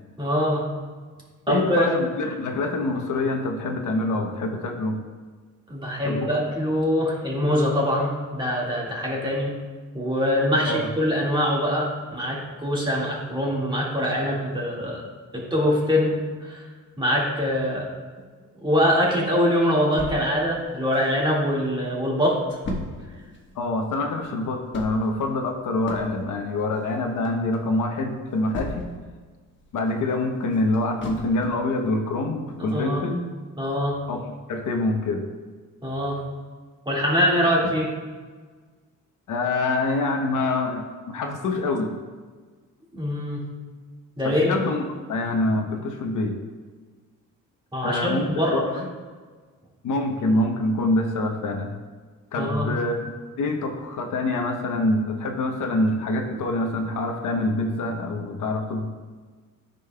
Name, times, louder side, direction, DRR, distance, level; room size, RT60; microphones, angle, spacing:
voice 1, 0.2-0.6 1.5-1.9 5.7-9.5 9.9-15.0 15.3-16.7 17.0-17.9 18.6-22.4 32.6-33.0 33.6-34.0 35.8-36.2 36.9-37.9 42.9-43.4 44.2-44.5 47.7-48.6 52.4-52.7, equal, 15° right, -4 dB, 1.8 m, -23 dB
voice 2, 1.5-5.0 6.0-6.3 10.7-10.9 23.6-28.9 29.7-33.2 34.1-35.3 39.3-40.8 41.1-41.9 44.2-44.8 45.1-46.4 47.8-48.9 49.8-51.7 52.3-53.1 53.4-58.9, left 2 dB, 65° left, 3 dB, 0.8 m, -25 dB
sound 1, 20.0-21.5 21.9-22.0 22.2-29.2 29.6-31.7 32.2-32.3 32.7-32.8, left 1 dB, 35° left, 1.1 m, -37 dB
13.0 x 5.4 x 2.2 m, 1.4 s
cardioid pair, 140°, 33 cm